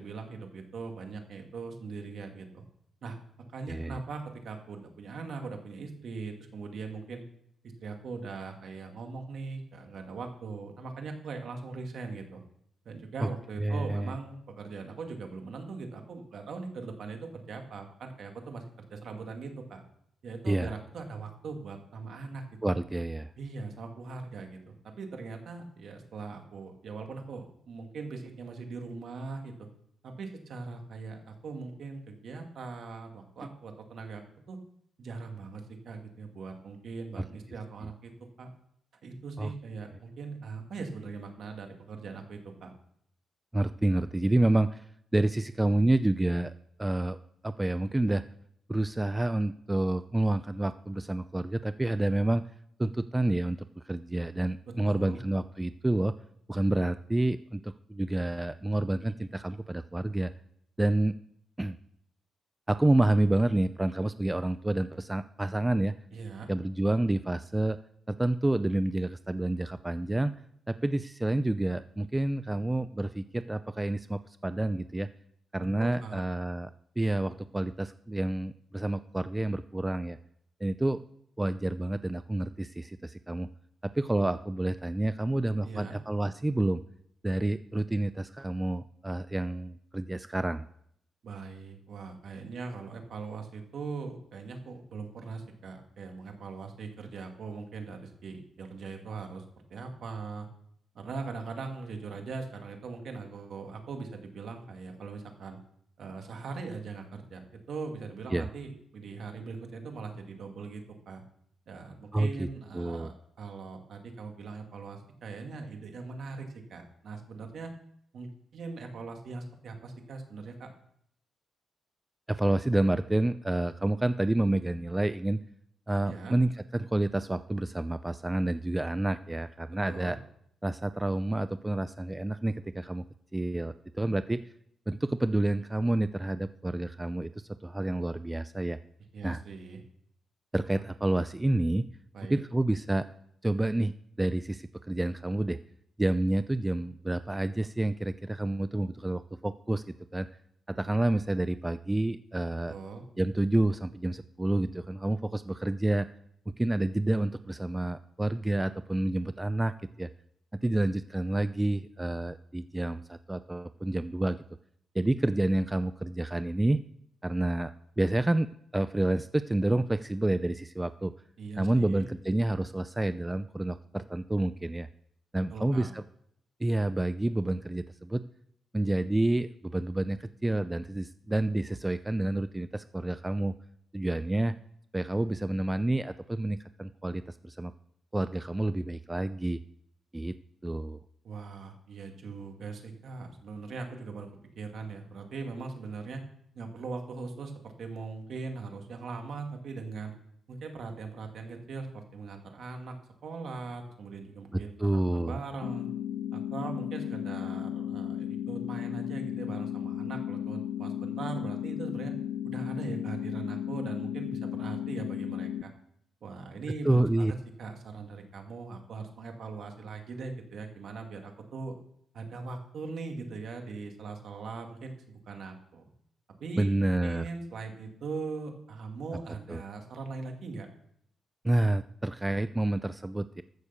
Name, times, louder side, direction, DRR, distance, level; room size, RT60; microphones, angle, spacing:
voice 1, 0.0-2.6 3.0-3.2 3.5-7.2 7.6-12.4 12.9-18.6 18.9-19.8 20.2-22.4 23.4-29.7 30.0-34.2 34.5-34.6 35.0-38.1 38.4-38.5 39.0-42.7 54.7-55.2 66.1-66.5 75.8-76.2 85.6-86.0 91.2-99.4 99.7-100.5 100.9-105.6 106.0-111.2 111.7-117.7 118.1-120.7 126.1-126.4 129.9-130.2 139.1-139.8 142.1-142.4 152.7-153.0 171.4-172.0 175.5-175.9 191.2-194.3 194.6-196.2 196.5-200.1 200.5-203.0 203.2-205.9 206.3-212.1 212.4-215.7 216.2-221.7 222.1-225.9 226.4-226.7 227.0-230.7, right 4 dB, 65° right, 4 dB, 2.1 m, -40 dB
voice 2, 3.7-4.0 13.2-13.3 13.6-14.1 20.5-20.7 22.6-23.3 37.2-37.3 37.8-37.9 39.4-39.5 43.5-44.8 45.1-46.5 46.8-47.2 47.4-48.2 48.7-52.4 52.8-56.1 56.5-60.3 60.8-61.2 61.6-61.8 62.7-65.9 66.5-67.8 68.1-70.3 70.7-75.1 75.5-76.7 77.0-80.2 80.6-81.0 81.4-83.5 83.8-86.8 87.2-90.6 108.3-108.5 112.1-112.5 112.7-113.1 122.3-125.4 125.9-130.2 130.6-133.0 133.3-134.4 134.9-137.3 137.6-138.8 139.2-139.4 140.5-141.9 142.3-143.1 143.4-145.6 146.0-150.3 150.7-152.7 153.2-156.1 156.5-160.1 160.5-164.4 164.9-166.8 167.2-171.1 171.6-174.9 175.3-176.0 176.6-178.2 178.7-183.6 183.9-184.5 184.9-187.7 188.1-189.6 190.1-190.4 190.6-191.0 204.5-205.4 216.8-217.3 226.6-227.3 229.5-229.6 231.4-233.4, right 1 dB, 15° right, 12 dB, 0.4 m, -29 dB
sound 1, 205.6-215.6, left 10 dB, 70° left, 0.6 m, -35 dB
14.0 x 6.6 x 6.8 m, 0.69 s
cardioid pair, 115°, 0 cm